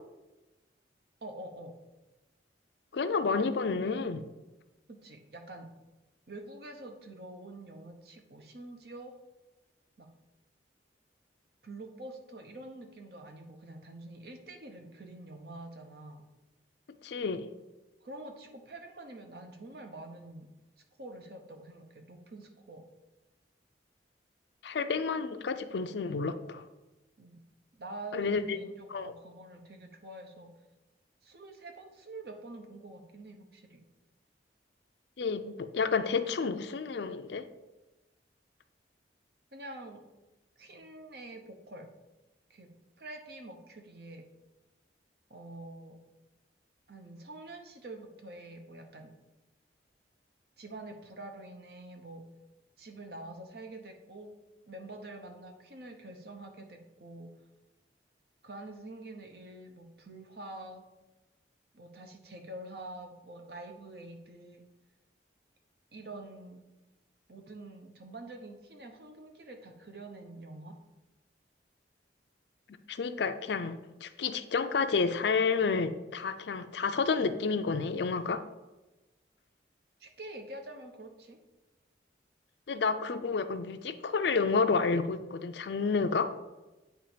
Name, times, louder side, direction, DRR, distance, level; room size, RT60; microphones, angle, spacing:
voice 1, 1.2-1.7 4.9-5.7 6.3-9.1 10.0-10.1 11.6-16.2 18.0-20.5 21.0-22.9 27.2-27.4 27.7-30.5 31.2-33.8 39.5-40.0 40.6-41.9 42.5-44.3 45.3-46.0 46.9-49.1 50.6-52.2 52.8-54.3 54.7-57.3 58.4-60.8 61.7-64.7 65.9-66.6 67.3-70.8 80.0-81.4, right 2 dB, 55° right, 5 dB, 0.9 m, -46 dB
voice 2, 2.9-4.2 17.0-17.5 24.6-26.6 28.1-28.6 28.9-29.1 35.2-37.4 72.9-73.8 74.0-78.4 82.7-86.3, left 4 dB, 70° left, 10 dB, 0.5 m, -30 dB
8.5 x 3.1 x 5.0 m, 1.1 s
head